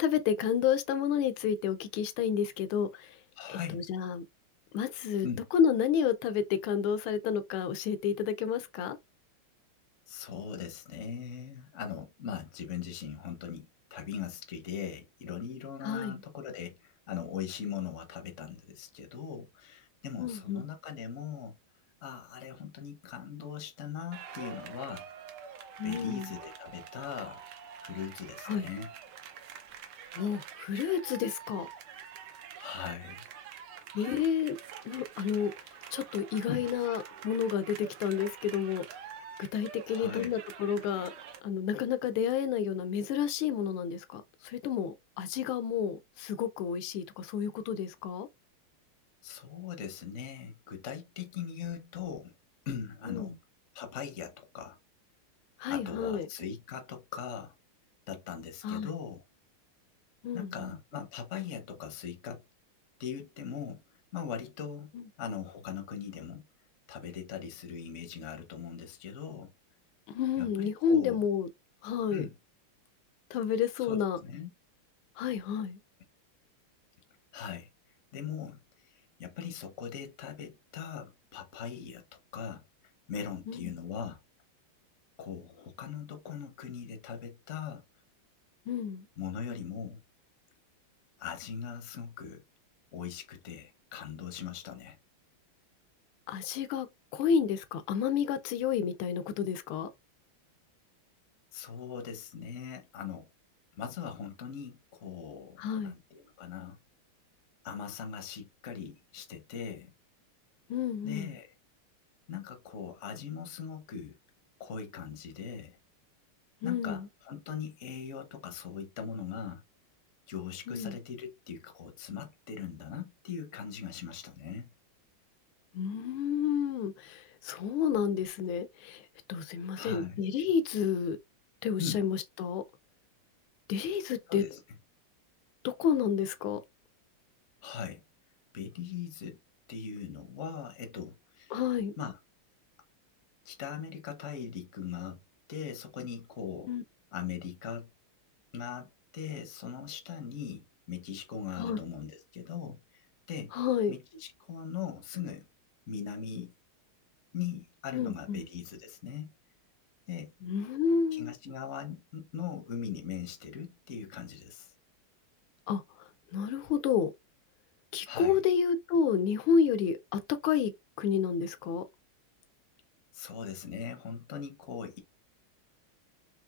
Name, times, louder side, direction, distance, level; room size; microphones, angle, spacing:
voice 1, 0.0-3.1 3.7-4.2 4.7-5.3 5.5-9.0 15.8-16.2 20.2-20.7 25.8-26.3 28.4-28.7 30.1-31.7 33.9-34.6 34.8-35.5 35.9-38.8 39.5-41.1 41.4-48.3 53.1-53.3 55.6-56.3 58.6-58.9 60.2-60.8 64.9-65.0 70.1-71.5 71.8-72.3 73.3-74.2 75.2-75.8 83.5-83.7 88.7-89.1 96.3-96.9 97.1-99.9 105.6-106.0 110.7-111.3 116.6-117.0 120.7-121.0 125.7-129.0 129.3-131.2 131.6-132.6 133.7-134.4 135.6-136.6 141.5-141.9 146.7-146.8 151.6-151.8 153.5-153.9 157.9-158.5 160.4-161.3 165.7-165.8 166.3-167.1 167.9-170.7 171.0-171.8, left 7 dB, 80° left, 1.5 m, -30 dB
voice 2, 3.4-3.8 5.2-5.4 10.1-21.6 22.0-25.1 25.8-27.4 27.8-28.9 32.6-33.2 36.5-36.7 39.9-40.3 49.2-52.3 52.7-53.4 53.7-54.8 55.7-57.5 58.1-59.2 60.3-62.4 63.0-63.8 64.1-64.9 65.2-66.4 66.9-69.5 70.4-71.2 72.1-72.3 73.8-74.5 77.3-77.7 78.1-78.6 79.2-82.0 82.3-82.6 83.1-84.2 85.2-87.8 89.2-90.0 91.2-92.4 92.9-95.0 101.5-103.3 103.8-106.8 107.6-109.9 111.0-111.5 112.3-114.2 114.6-115.8 116.6-119.6 120.3-124.7 129.8-130.2 131.8-132.0 134.3-134.6 137.6-138.0 138.5-139.4 139.7-141.6 142.0-142.2 143.4-145.2 145.5-146.7 147.1-147.9 148.5-153.5 153.9-155.5 155.9-156.5 157.3-159.3 160.1-160.3 161.1-164.7 168.1-168.4 173.1-175.0, left 8 dB, 55° left, 0.8 m, -40 dB
sound 1, 24.1-41.4, right 8 dB, 85° right, 1.6 m, -47 dB
4.9 x 3.1 x 2.4 m
omnidirectional pair, 2.3 m